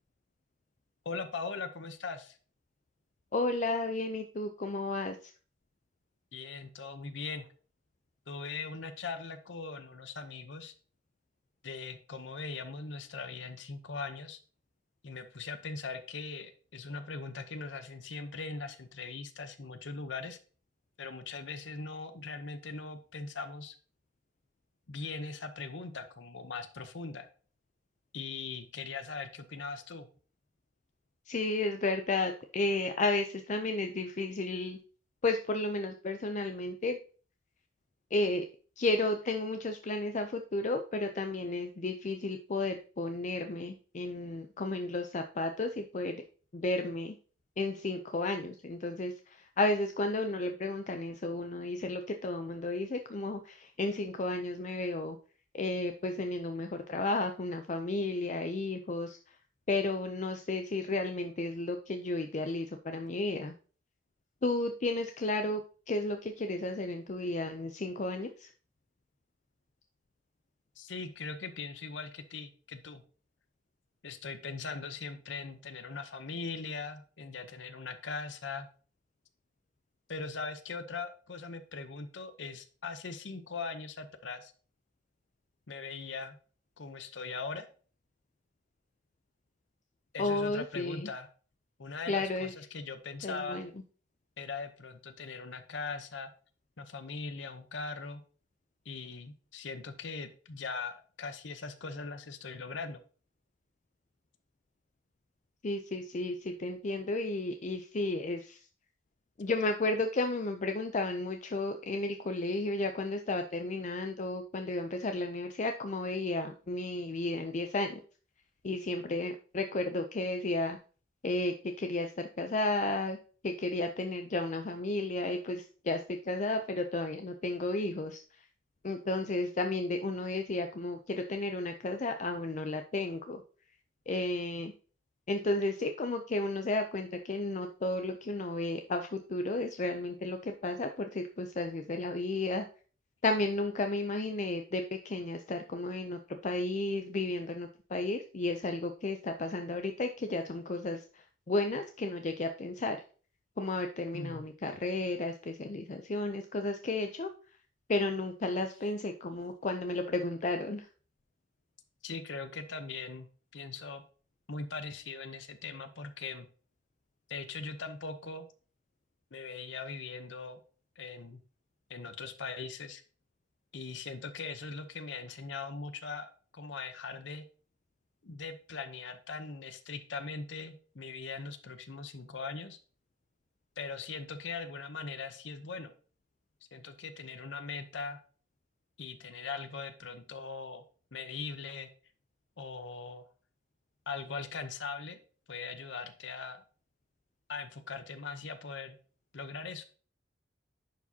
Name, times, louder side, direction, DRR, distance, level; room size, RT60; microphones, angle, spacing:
voice 1, 1.0-2.4 6.3-7.5 8.3-10.7 11.6-14.4 15.0-20.4 21.0-23.7 24.9-27.3 28.1-30.1 70.8-73.0 74.0-78.7 80.1-84.5 85.7-86.4 86.8-87.7 90.1-91.3 91.8-93.6 94.4-96.3 96.8-98.2 98.9-103.0 154.1-154.5 162.0-163.3 163.5-164.0 164.5-166.5 167.3-168.5 169.3-170.6 171.0-171.4 171.9-173.0 173.7-177.4 178.2-182.8 183.8-185.9 186.7-188.2 189.0-190.8 191.1-191.9 192.6-193.3 194.1-195.2 195.5-196.6 197.5-199.0 199.3-199.8, left 4 dB, 70° left, 9 dB, 0.8 m, -40 dB
voice 2, 3.3-5.3 31.3-34.8 35.2-37.0 38.1-38.5 38.8-46.2 46.5-47.2 47.6-55.2 55.5-59.2 59.7-63.5 64.4-68.5 90.2-91.1 92.1-92.5 93.2-93.7 105.6-108.7 109.4-118.0 118.6-120.8 121.2-123.2 123.4-128.4 128.8-133.4 134.1-134.7 135.3-142.7 143.2-153.0 153.6-157.3 157.9-160.9, left 2 dB, 40° left, 6 dB, 0.5 m, -33 dB
10.5 x 4.7 x 2.8 m, 0.40 s
head